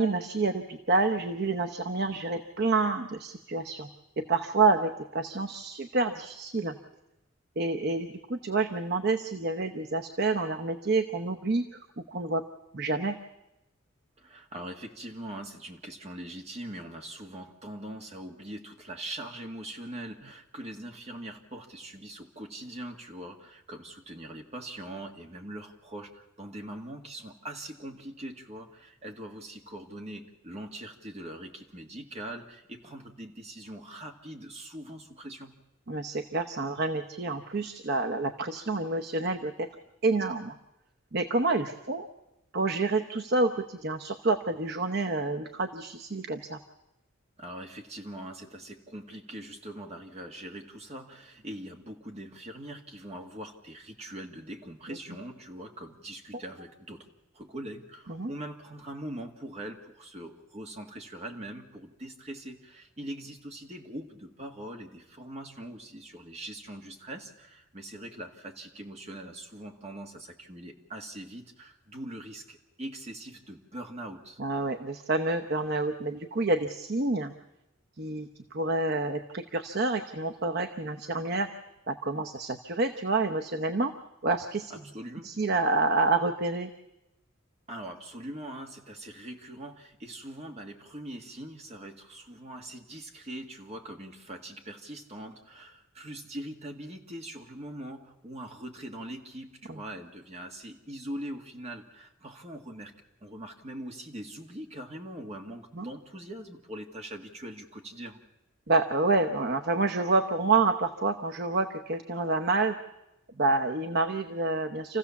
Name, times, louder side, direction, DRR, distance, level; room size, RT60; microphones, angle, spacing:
voice 1, 0.0-3.9 4.2-6.7 7.6-11.6 12.1-12.5 12.7-13.2 35.9-39.7 40.0-40.5 41.1-42.1 42.5-46.6 56.3-56.4 58.1-58.3 74.4-77.3 78.0-81.5 81.9-83.9 84.2-84.7 85.2-86.7 99.7-99.8 105.7-105.9 108.7-112.8 113.4-115.0, right 3 dB, 50° right, 6 dB, 0.9 m, -28 dB
voice 2, 14.2-35.5 47.4-57.1 57.3-74.4 84.7-85.3 87.7-102.9 103.2-108.2, right 1 dB, 30° right, 3 dB, 1.8 m, -42 dB
27.5 x 15.5 x 7.2 m, 0.93 s
head